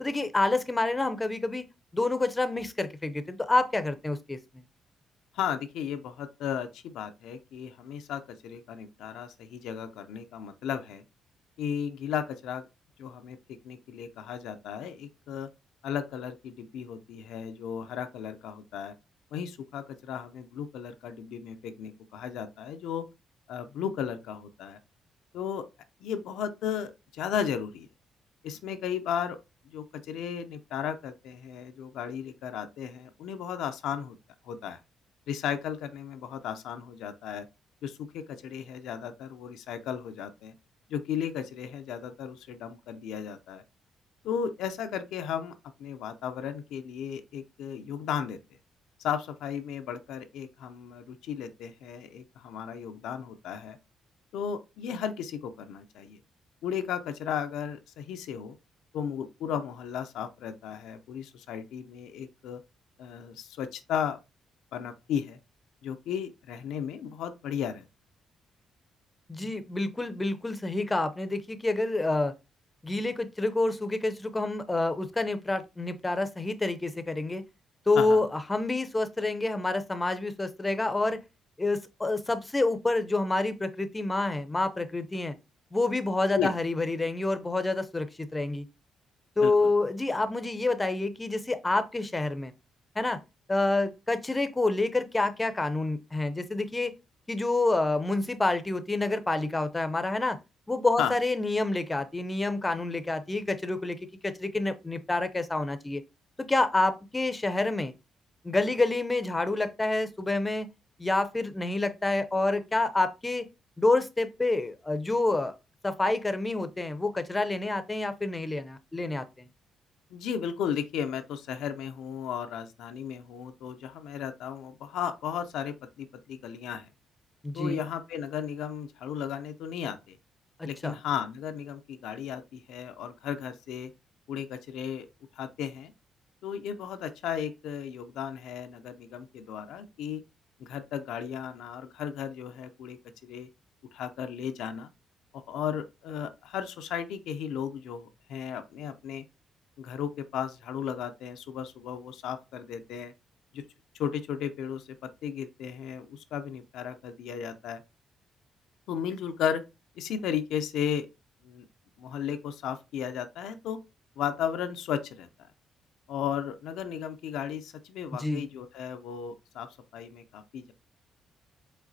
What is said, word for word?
तो देखिए आलस के मारे ना हम कभी-कभी दोनों कचरा मिक्स करके फेंक देते हैं, तो आप क्या करते हैं उस केस में? हाँ, देखिए ये बहुत अच्छी बात है कि हमेशा कचरे का निपटारा सही जगह करने का मतलब है कि गीला कचरा जो हमें फेंकने के लिए कहा जाता है, एक अलग कलर की डिब्बी होती है जो हरा कलर का होता है। वहीं सूखा कचरा हमें ब्लू कलर का डिब्बी में फेंकने को कहा जाता है जो अ, ब्लू कलर का होता है। तो अ, ये बहुत ज़्यादा ज़रूरी है। इसमें कई बार जो कचरे निपटारा करते हैं, जो गाड़ी लेकर आते हैं, उन्हें बहुत आसान होता होता है। रिसाइकल करने में बहुत आसान हो जाता है। जो सूखे कचड़े हैं ज़्यादातर वो रिसाइकल हो जाते हैं। जो गीले कचरे हैं ज़्यादातर उसे डंप कर दिया जाता है। तो ऐसा करके हम अपने वातावरण के लिए एक योगदान देते हैं। साफ-सफाई में बढ़कर एक हम रुचि लेते हैं, एक हमारा योगदान होता है। तो ये हर किसी को करना चाहिए। कूड़े का कचरा अगर सही से हो तो मु पूरा मोहल्ला साफ रहता है, पूरी सोसाइटी में एक अ, स्वच्छता पनपती है, जो कि रहने में बहुत बढ़िया रहता है। जी, बिल्कुल, बिल्कुल सही कहा आपने। देखिए कि अगर अ, गीले कचरे को और सूखे कचरे को हम अ, उसका निपटा निपटारा सही तरीके से करेंगे, हाँ, हाँ। तो हम भी स्वस्थ रहेंगे, हमारा समाज भी स्वस्थ रहेगा और इस अ, सबसे ऊपर जो हमारी प्रकृति माँ है, माँ प्रकृति हैं, वो भी बहुत ज़्यादा जी, हरी-भरी रहेंगी और बहुत ज़्यादा सुरक्षित रहेंगी। बिल्कुल। तो जी, आप मुझे ये बताइए कि जैसे आपके शहर में, है ना? अ, कचरे को लेकर क्या-क्या कानून हैं? जैसे देखिए कि जो अ, म्युनिसिपैलिटी होती है, नगर पालिका होता है हमारा, है ना? वो बहुत हाँ, सारे नियम लेके आती है, नियम कानून लेके आती है कचरे को लेके कि कचरे के निप निपटारा कैसा होना चाहिए। तो क्या आपके शहर में गली-गली में झाड़ू लगता है सुबह में या फिर नहीं लगता है? और क्या आपके डोर स्टेप पे अ, जो सफाई कर्मी होते हैं, वो कचरा लेने आते हैं या फिर नहीं लेना लेने आते हैं? जी, बिल्कुल, देखिए मैं तो शहर में हूँ और राजधानी में हूँ, तो जहाँ मैं रहता हूँ, वहाँ बहुत सारी पतली-पतली गलियाँ हैं। तो जी, यहाँ पे नगर निगम झाड़ू लगाने तो नहीं आते, लेकिन अच्छा। हाँ, नगर निगम की गाड़ी आती है और घर-घर से कूड़े-कचरे उठाते हैं। तो ये बहुत अच्छा एक योगदान है नगर निगम के द्वारा कि घर तक गाड़ियाँ आना और घर-घर जो है कूड़े-कचरे उठाकर ले जाना औ और अ, हर सोसाइटी के ही लोग जो हैं अपने-अपने घरों के पास झाड़ू लगाते हैं, सुबह-सुबह वो साफ कर देते हैं। जो छ छोटे-छोटे पेड़ों से पत्ते गिरते हैं, उसका भी निपटारा कर दिया जाता है। तो मिल-जुल कर इसी तरीके से उम, मोहल्ले को साफ किया जाता है, तो वातावरण स्वच्छ रहता है। और नगर निगम की गाड़ी सच में जी। वाक़ई जो है वो साफ-सफाई में काफ़ी ज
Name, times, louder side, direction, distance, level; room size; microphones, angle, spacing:
voice 1, 0.0-1.6 1.9-4.6 69.3-72.3 72.8-77.4 77.9-81.2 81.6-85.4 85.7-88.6 89.4-92.5 93.0-93.2 93.5-96.9 97.3-100.4 100.7-106.0 106.4-107.9 108.4-110.7 111.0-113.5 113.8-115.5 115.8-119.5 127.4-127.8 130.6-131.0 168.2-168.5, left 2 dB, 15° left, 0.6 m, -28 dB
voice 2, 5.3-11.0 11.6-12.7 13.0-15.5 15.8-18.9 19.3-23.1 23.5-24.8 25.3-25.6 26.0-27.9 28.4-29.4 29.7-34.2 34.5-34.8 35.3-37.5 37.8-40.5 40.9-43.6 44.2-45.5 45.8-48.4 49.0-53.8 54.3-56.2 56.6-58.6 58.9-62.6 63.0-64.2 64.7-65.4 65.8-67.9 77.9-78.2 86.4-86.5 89.4-89.7 101.0-101.1 120.1-126.9 127.5-130.2 130.6-133.9 134.3-135.1 135.3-135.9 136.4-140.2 140.6-143.5 143.9-144.9 145.5-149.3 149.8-153.1 153.5-153.6 154.0-157.8 158.9-159.6 160.0-161.1 161.4-161.7 162.0-163.8 164.2-165.3 166.1-170.7, left 8 dB, 85° left, 0.5 m, -35 dB
4.9 x 3.5 x 2.7 m
cardioid pair, 90°, 0 cm